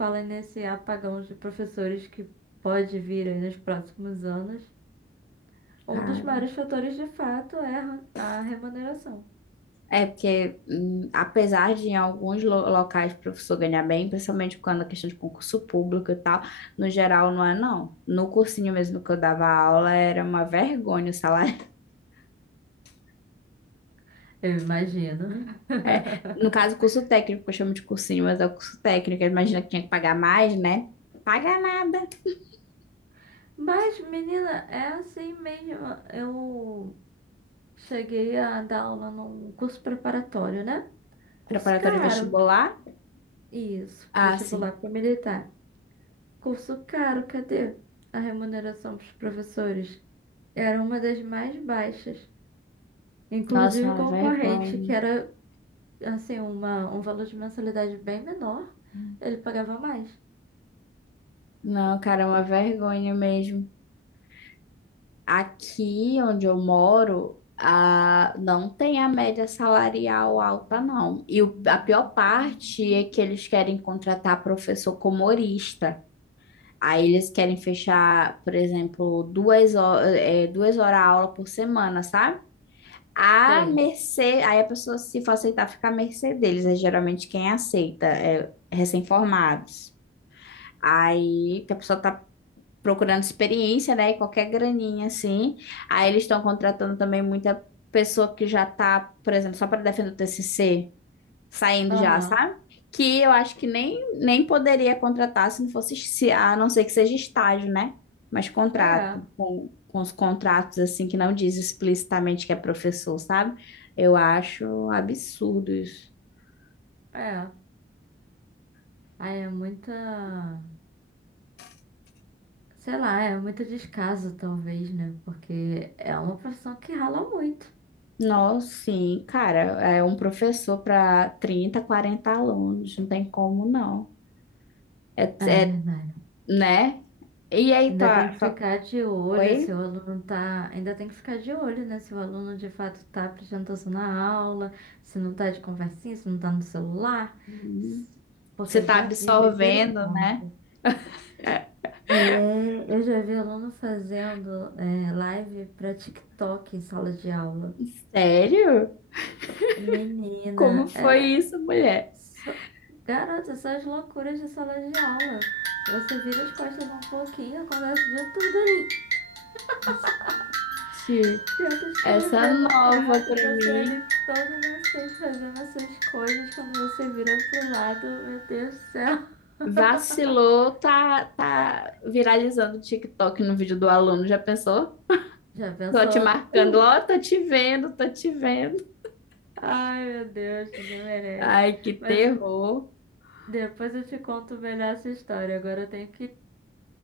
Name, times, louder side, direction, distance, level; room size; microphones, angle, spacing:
voice 1, 0.0-2.3 2.6-4.6 5.9-9.2 24.1-26.6 33.2-37.0 37.8-40.8 41.5-42.3 43.5-45.5 46.4-47.7 48.1-50.0 50.6-52.2 53.3-55.3 56.0-58.7 59.2-60.1 83.5-83.8 101.9-102.4 108.8-109.2 117.1-117.5 119.2-120.7 122.8-127.7 135.4-136.1 137.9-147.6 148.6-150.5 152.1-156.1 156.4-157.7 159.8-161.2 162.5-162.6 163.1-165.5 165.9-168.9 169.7-170.3 170.7-171.2 171.6-174.0 174.3-179.9 185.6-186.8 189.6-191.5 192.0-192.2 193.5-196.3, right 2 dB, 50° right, 0.7 m, -29 dB
voice 2, 5.9-6.2 8.2-8.3 9.9-21.7 25.8-30.8 31.3-32.4 41.5-42.7 44.1-44.7 53.5-54.9 58.9-59.2 61.6-63.7 65.3-67.3 67.6-76.0 76.8-82.4 82.9-88.5 88.7-89.9 90.4-92.2 92.8-97.6 97.9-100.8 101.5-102.5 102.9-107.9 108.3-109.7 109.9-116.0 121.6-121.7 128.2-134.0 135.2-135.7 136.5-137.0 137.5-138.5 139.3-139.7 147.6-148.0 148.7-150.4 150.8-151.6 152.1-152.4 154.3-154.4 157.8-157.9 158.1-160.0 160.6-162.0 162.4-162.7 171.1-171.4 172.0-173.9 179.7-185.3 185.9-188.8 190.7-191.0 191.4-192.8 193.4-193.5, left 5 dB, 65° left, 0.3 m, -22 dB
sound 1, 164.9-179.1, right 4 dB, 20° right, 1.8 m, -30 dB
4.7 x 3.3 x 3.3 m
head